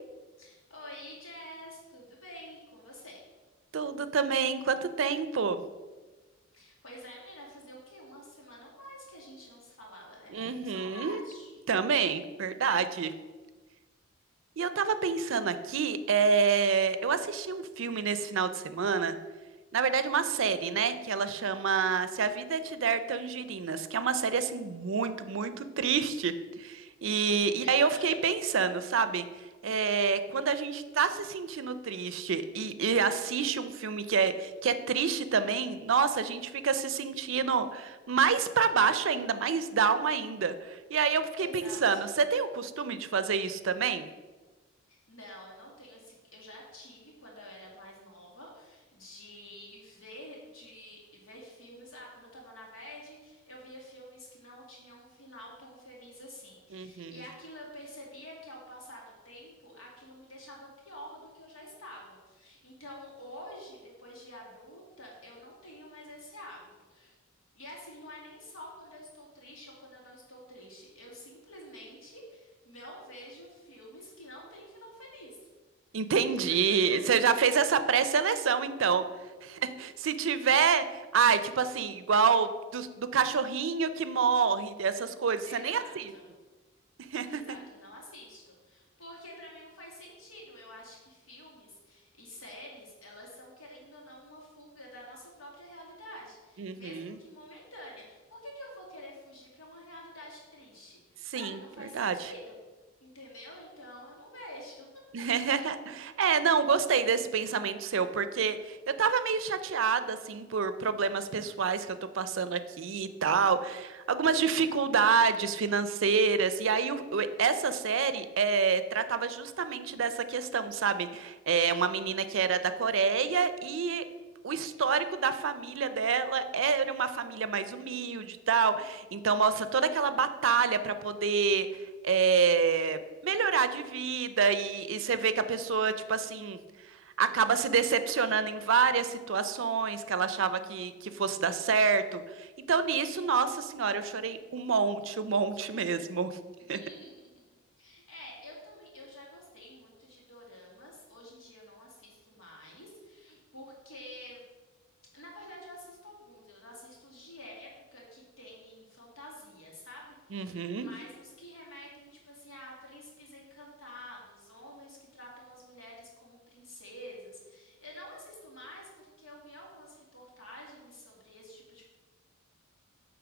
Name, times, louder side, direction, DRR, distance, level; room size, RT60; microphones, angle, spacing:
voice 1, 0.4-3.2 6.5-11.5 27.6-28.2 41.4-42.1 44.9-67.2 67.5-75.5 76.5-77.2 79.2-79.8 85.5-86.3 87.3-102.6 103.0-105.3 121.9-122.5 146.6-147.4 147.8-154.4 155.1-171.9, left 1 dB, 85° left, -2 dB, 2.3 m, -48 dB
voice 2, 3.7-5.6 10.3-11.2 11.7-13.1 14.6-19.2 19.7-29.2 29.6-44.1 56.7-57.2 75.9-79.0 79.4-86.1 87.1-87.4 96.6-97.2 101.3-101.6 101.9-102.3 105.1-124.0 124.4-131.7 132.0-136.6 137.2-146.4 146.7-146.8 160.3-160.9, right 6 dB, 75° right, 12 dB, 0.5 m, -28 dB
8.5 x 3.6 x 6.1 m, 1.3 s
head